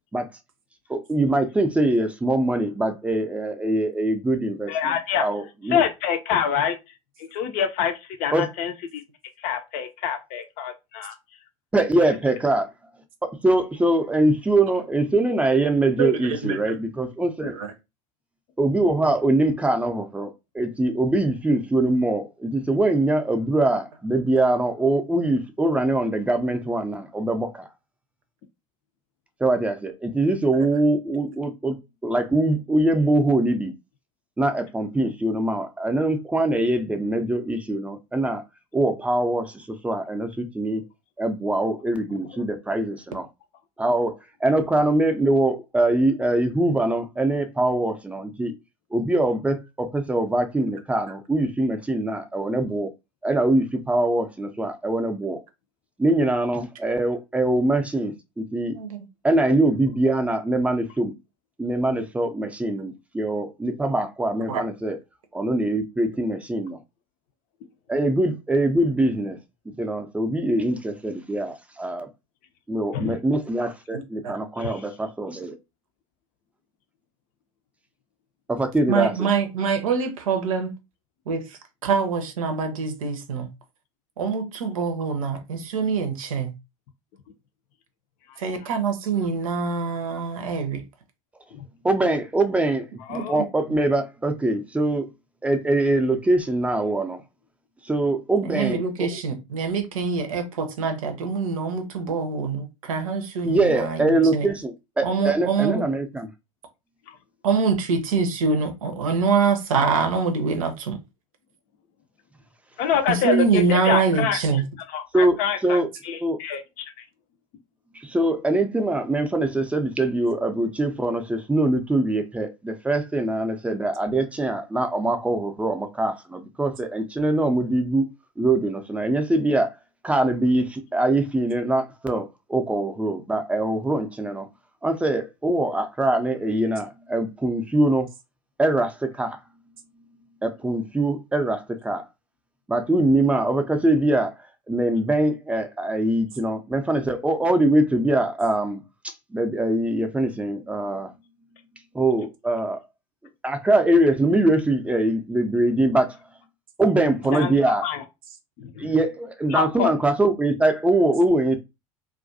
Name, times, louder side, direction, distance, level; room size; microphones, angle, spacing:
voice 1, 0.9-4.9 5.2-5.8 8.3-8.5 11.7-12.7 13.2-17.5 18.6-27.6 29.4-31.7 32.0-33.7 34.4-38.4 38.7-40.8 41.2-43.3 43.8-44.2 44.4-48.5 48.9-52.9 53.2-55.4 56.0-58.7 59.2-61.1 61.6-65.0 65.3-66.8 67.9-69.4 69.8-72.1 72.7-75.6 78.5-79.3 91.8-92.8 93.1-95.1 95.4-97.2 97.9-99.1 103.4-106.3 115.1-115.4 115.6-115.9 116.2-116.4 118.0-128.1 128.4-129.7 130.0-132.2 132.5-134.5 134.8-138.1 138.6-139.4 140.4-142.0 142.7-144.3 144.7-151.1 151.9-152.8 153.4-156.2 156.8-157.9 158.8-161.6, right 2 dB, 5° right, 0.5 m, -23 dB
voice 2, 4.7-5.3 5.7-6.8 7.2-9.0 9.4-11.2 12.0-12.2 72.9-73.2 74.6-74.8 88.4-88.6 91.5-91.6 93.1-93.4 112.8-114.4 114.9-115.8 116.0-116.9 157.3-158.0 158.6-159.0 159.5-159.9, left 8 dB, 50° left, 0.5 m, -26 dB
voice 3, 16.0-16.7 17.4-17.7 58.8-59.0 64.5-64.6 73.9-74.4 78.9-80.8 81.3-83.5 84.2-86.5 88.4-90.8 93.1-93.4 98.4-104.5 105.0-105.8 107.4-111.0 113.1-114.6, right 5 dB, 75° right, 0.6 m, -25 dB
2.4 x 2.3 x 2.6 m
hypercardioid pair, 75°, 18 cm